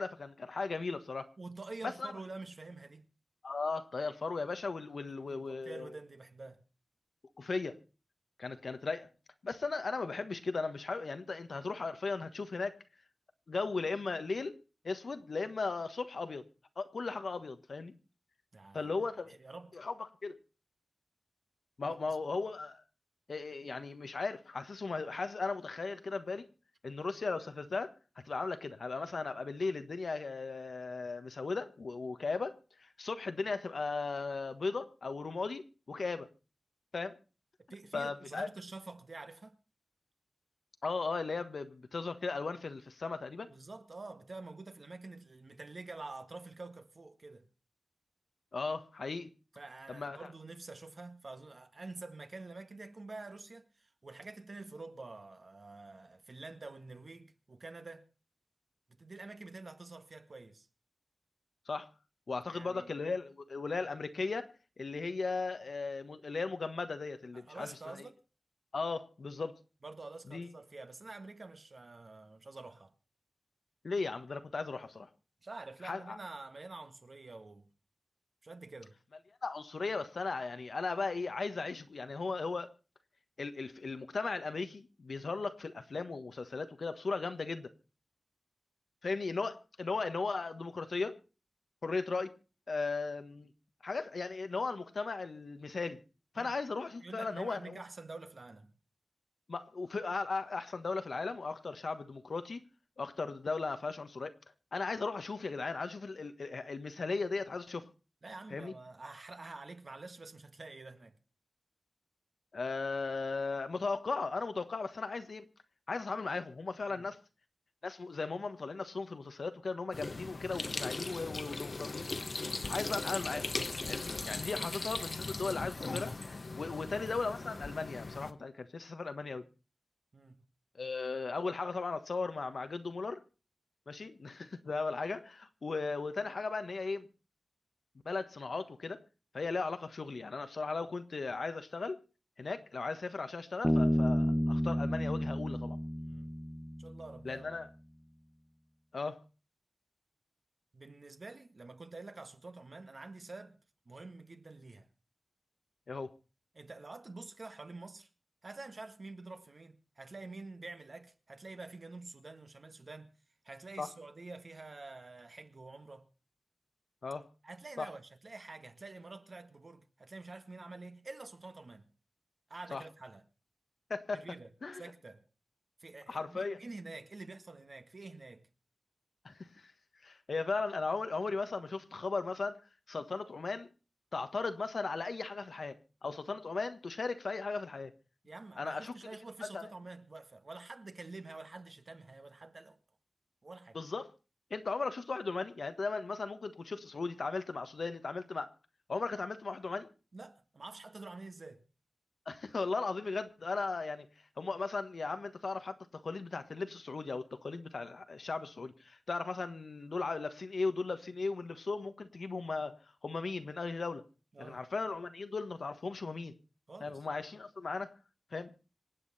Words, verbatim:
فكان كان حاجة جميلة بصراحة. والطاقية بس أنا الفرو ده مش فاهمها دي. آه الطاقية الفرو يا باشا وال وال و و والكوكتيل الودان دي باحبها. والكوفية كانت كانت رايقة. بس أنا أنا ما باحبش كده، أنا مش حابب يعني أنت أنت هتروح حرفيًا هتشوف هناك جو لا إما ليل أسود لا إما صبح أبيض، أ كل حاجة أبيض فاهمني؟ فاللي هو طب يا رب. إيه حُبّك في كده؟ ما هو ما هو هو آآ يعني مش عارف، حاسسهم هيبقى حاسس أنا متخيّل كده في بالي إن روسيا لو سافرتها هتبقى عاملة كده، هابقى مثلًا هابقى بالليل الدنيا مسوّدة و وكآبة، الصبح الدنيا هتبقى بيضا أو رمادي وكآبة، فاهم؟ في في فمش ظاهرة عارف الشفق دي عارفها؟ آه، آه، اللي هي ب بتظهر كده ألوان في ال في السما تقريبًا؟ بالضبط آه، بتبقى موجودة في الأماكن المتلجة اللي على أطراف الكوكب فوق كده. آه، حقيقي. طب فأنا ما برضه نفسي أشوفها، فأظن أنسب مكان للأماكن دي هتكون بقى روسيا، والحاجات التانية اللي في أوروبا آه، فنلندا والنرويج وكندا، بت- دي الأماكن بتاعتي اللي هتظهر فيها كويس صح، واعتقد برضك اللي هي يعني. ال- الولايه الامريكيه اللي هي آه، م- اللي هي المجمده ديت اللي مش عارف ألاسكا اسمها ايه. قصدك؟ اه بالظبط. برضه ألاسكا هتظهر دي فيها، بس أنا أمريكا مش آه، مش عايز أروحها. ليه يا عم؟ ده انا كنت عايز اروحها بصراحه. مش عارف، لا ح- مليانة مليانة عنصرية ومش قد كده. مليانه عنصريه، بس انا يعني انا بقى ايه عايز اعيش يعني هو هو ال- ال- المجتمع الامريكي بيظهر لك في الافلام والمسلسلات وكده بصوره جامده جدا، فاهمني؟ ان هو ان هو ان هو ديمقراطيه، حريه راي، آم، حاجات يعني ان هو المجتمع المثالي، فانا مم. عايز اروح اشوف يقول لك فعلا هو دايما أمريكا هو أحسن دولة في العالم. ما- وفي أع- أع- احسن دوله في العالم واكتر شعب ديمقراطي واكتر دوله ما فيهاش عنصريه. انا عايز اروح اشوف يا جدعان، عايز اشوف ال- ال- المثاليه ديت، عايز اشوفها، لا يا عم فاهمني؟ هحرقها عليك معلش، بس مش هتلاقي إيه ده هناك. آه متوقعه، انا متوقعه، بس انا عايز ايه؟ عايز اتعامل معاهم هم فعلا مم. ناس، ناس م- زي ما هم مطلعين نفسهم في المسلسلات وكده ان هم جامدين وكده واجتماعيين و- و- وديمقراطيين. عايز بقى اتعامل معاهم، فاهمني؟ يعني دي حاططها من ضمن الدول اللي عايز اسافرها. و- وتاني دوله مثلا المانيا، بصراحه كنت كنت نفسي اسافر المانيا قوي. مم. اول حاجه طبعا اتصور مع مع جدو مولر، ماشي ده اول حاجه. و... وتاني حاجه بقى ان هي ايه، بلد صناعات وكده، فهي ليها علاقه بشغلي. يعني انا بصراحه لو كنت عايز اشتغل هناك، لو عايز اسافر عشان اشتغل ف... فاختار المانيا وجهه اولى طبعا. مم. إن شاء الله ربنا لان يوفقك. انا اه بالنسبة لي لما كنت قايل لك على سلطنة عمان، أنا عندي سبب مهم جدا ليها. اهو. أنت لو قعدت تبص كده حوالين مصر، هتلاقي مش عارف مين بيضرب في مين، هتلاقي مين بيعمل أكل، هتلاقي بقى في جنوب السودان وشمال السودان، هتلاقي صح. السعودية فيها حج وعمرة، اه هتلاقي صح. نوش، هتلاقي حاجة، هتلاقي الإمارات طلعت ببرج، هتلاقي مش عارف مين عمل إيه، إلا سلطنة عمان قاعدة كده في صح. حالها، شريرة ساكتة. في مين حرفيا. مين هناك؟ إيه اللي بيحصل هناك؟ في إيه هناك؟ هي فعلا انا عمري عمري مثلا ما شفت خبر مثلا سلطنه عمان تعترض مثلا على اي حاجه في الحياه، او سلطنه عمان تشارك في اي حاجه في الحياه. يا عم ما انا شفتش اشك ان أي خبر في فيه محدش سلطنة عمل. عمان واقفة، ولا حد كلمها، ولا حد شتمها، ولا حد قال ولا حاجة. بالظبط. انت عمرك شفت واحد عماني؟ يعني انت دايما مثلا ممكن تكون شفت سعودي اتعاملت مع سوداني اتعاملت مع، عمرك اتعاملت مع واحد عماني؟ لا ما اعرفش حتى دول عاملين ازاي. والله العظيم بجد انا يعني هم مثلا يا عم انت تعرف حتى التقاليد بتاعت اللبس السعودي او التقاليد بتاع الشعب السعودي، تعرف مثلا دول ع- لابسين ايه ودول لابسين ايه، ومن لبسهم ممكن تجيب هم هم مين من اي دوله. لكن اه عارفين العمانيين دول انت ما تعرفهمش هم مين، فاهم؟ هم خالص. عايشين اصلا معانا، فاهم؟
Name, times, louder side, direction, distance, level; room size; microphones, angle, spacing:
voice 1, 0.0-1.3 1.8-2.1 3.4-5.9 7.4-7.8 8.4-9.1 9.4-12.8 13.5-14.6 14.8-16.4 16.8-17.9 18.7-19.4 19.7-19.9 20.2-20.4 21.8-22.8 23.3-26.5 26.8-28.0 28.2-36.3 36.9-37.2 37.9-38.5 40.8-43.5 48.5-49.3 49.9-50.2 61.7-61.9 62.3-68.1 68.7-69.6 70.3-70.5 73.8-75.1 75.8-76.2 79.4-82.7 83.4-87.7 89.0-91.2 91.8-92.3 92.7-93.5 93.8-96.0 96.3-97.8 99.5-102.6 103.0-104.3 104.7-107.9 108.5-108.7 112.5-115.5 115.9-117.2 117.8-122.0 122.6-123.5 123.9-126.1 126.6-129.4 130.7-133.2 133.9-137.1 138.0-139.0 139.3-142.0 142.4-145.8 147.2-147.7 148.9-149.2 155.9-156.1 163.8-163.9 167.0-167.2 167.8-167.9 172.7-172.8 173.9-174.2 174.6-174.8 176.1-176.6 179.2-179.7 180.0-182.6 182.9-183.7 184.1-187.9 188.6-188.9 189.4-189.7 193.7-194.1 194.5-198.5 198.9-199.9 202.3-204.1 204.4-214.0 214.4-216.3 216.8-217.9 218.3-218.5, left 4 dB, 85° left, 1.4 m, -37 dB
voice 2, 1.4-3.1 5.3-6.6 8.5-8.6 18.5-18.9 19.3-19.8 21.8-22.0 37.7-39.6 43.5-47.5 49.5-58.1 59.0-60.7 62.5-62.9 67.3-68.2 69.8-72.9 75.4-77.7 78.4-79.0 96.4-96.5 97.0-98.7 108.2-111.2 116.9-117.1 124.5-124.7 126.7-127.0 130.1-130.4 146.0-146.3 146.8-147.6 150.7-153.6 153.9-154.9 156.5-158.1 158.4-163.1 163.5-166.1 167.4-171.9 172.5-173.2 174.1-174.5 174.8-175.2 175.8-178.5 188.2-192.8 193.4-193.8 200.1-201.6 214.3-214.7 216.7-217.0, right 3 dB, 60° right, 1.7 m, -48 dB
sound 1, 119.9-128.3, left 3 dB, 65° left, 1.1 m, -39 dB
Bass guitar, 143.6-147.2, equal, 5° left, 0.9 m, -31 dB
26.0 x 8.7 x 4.2 m
wide cardioid pair, 65°, 0 cm